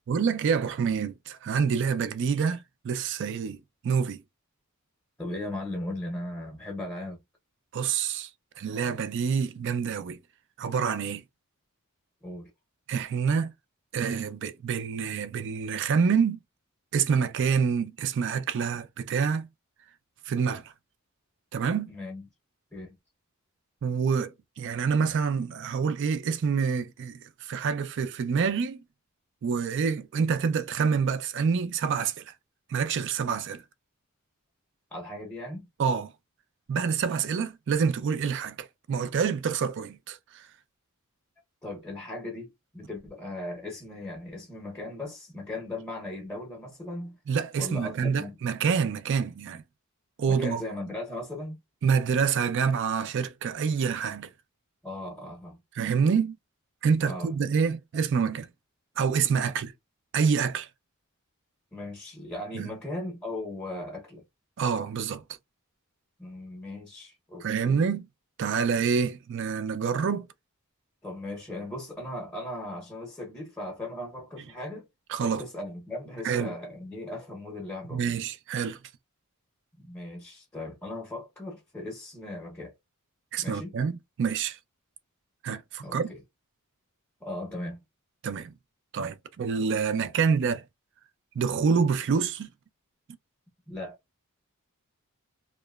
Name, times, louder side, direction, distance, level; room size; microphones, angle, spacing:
voice 1, 0.1-4.2 7.7-8.3 8.6-10.2 10.6-11.2 12.9-13.5 13.9-16.4 16.9-19.5 20.3-20.6 21.5-21.9 23.8-28.8 29.4-32.3 32.7-33.6 35.8-36.1 36.7-40.5 47.3-49.6 50.2-50.6 51.8-54.3 55.8-56.4 56.8-58.5 59.0-59.7 60.1-60.7 62.5-62.7 64.6-65.2 67.4-68.1 68.4-70.3 75.1-75.4 76.2-76.5 77.9-78.8 83.3-84.6 85.4-86.1 88.2-88.5 88.9-90.6 91.4-92.5, right 6 dB, 55° right, 0.4 m, -27 dB
voice 2, 5.2-7.2 12.2-12.5 21.9-22.3 22.7-23.0 34.9-35.7 41.6-42.5 42.7-47.2 47.6-48.4 50.3-51.6 54.8-55.6 57.0-57.3 61.7-64.2 66.2-67.8 71.0-74.8 75.2-78.2 79.8-82.7 83.4-83.7 85.8-86.2 87.2-87.8 93.7-94.0, left 1 dB, 10° left, 0.7 m, -38 dB
2.8 x 2.1 x 2.2 m
head